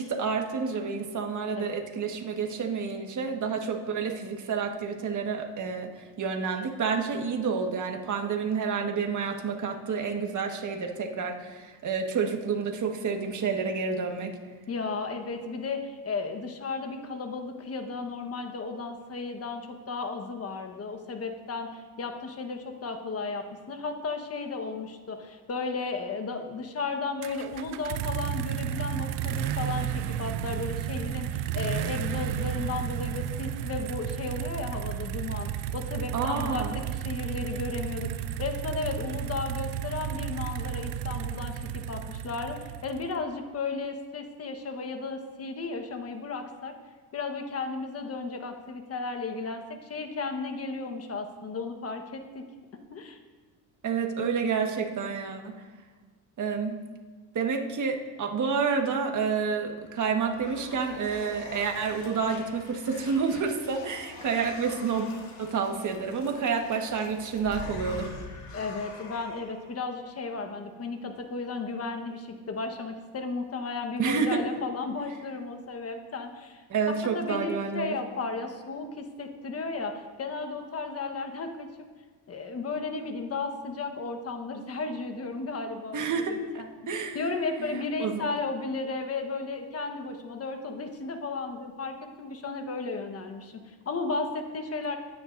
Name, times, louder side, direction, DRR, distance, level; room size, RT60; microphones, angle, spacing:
voice 1, 0.0-14.3 36.1-36.8 53.8-55.5 56.4-56.8 57.3-65.1 65.4-68.1 74.0-74.4 76.7-78.0 85.9-87.3 87.6-88.2, right 5 dB, 45° right, 3 dB, 1.6 m, -29 dB
voice 2, 1.5-1.8 14.7-38.1 38.4-46.7 47.1-52.4 52.9-53.2 68.5-81.7 82.3-95.0, left 4 dB, 35° left, 6 dB, 1.3 m, -34 dB
sound 1, 27.2-43.2, right 10 dB, 75° right, 0.7 m, -33 dB
sound 2, 59.7-69.7, left 3 dB, 75° left, 2.3 m, -45 dB
22.0 x 9.9 x 2.6 m, 1.5 s
cardioid pair, 120°, 43 cm